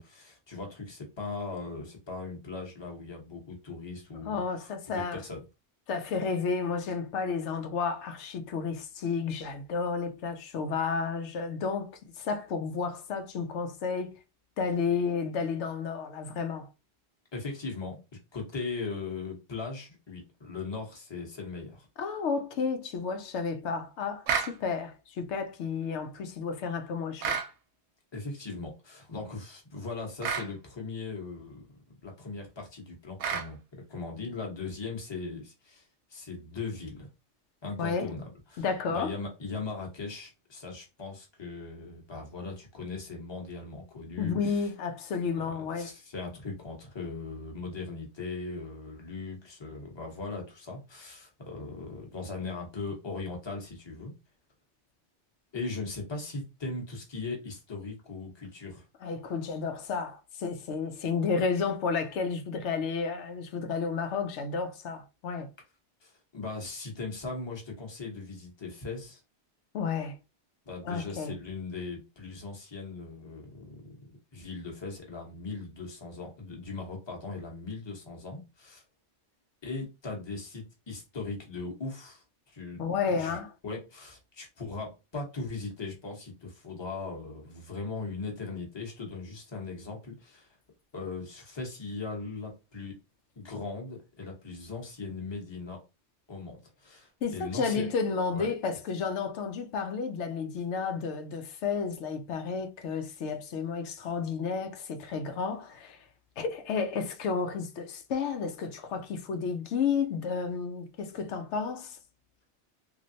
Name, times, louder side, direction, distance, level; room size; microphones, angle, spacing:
voice 1, 0.0-5.4 17.3-21.9 28.1-31.7 32.0-37.1 37.6-44.7 45.6-54.1 55.5-58.8 66.0-69.2 70.7-74.0 74.3-78.8 79.6-83.4 83.6-90.5 90.9-93.0 93.4-95.8 96.3-97.9 98.3-98.5, left 3 dB, 25° left, 0.8 m, -39 dB
voice 2, 4.3-5.2 5.9-14.1 14.6-16.7 22.0-27.4 37.8-38.1 38.6-39.1 44.2-45.9 59.0-65.5 69.7-70.2 70.8-71.4 82.8-83.5 97.2-106.0 106.4-112.0, left 5 dB, 85° left, 0.9 m, -32 dB
sound 1, 24.3-24.5 27.2-27.5 30.2-30.5 33.2-33.5, right 7 dB, 85° right, 0.9 m, -29 dB
3.1 x 2.5 x 2.6 m
omnidirectional pair, 1.2 m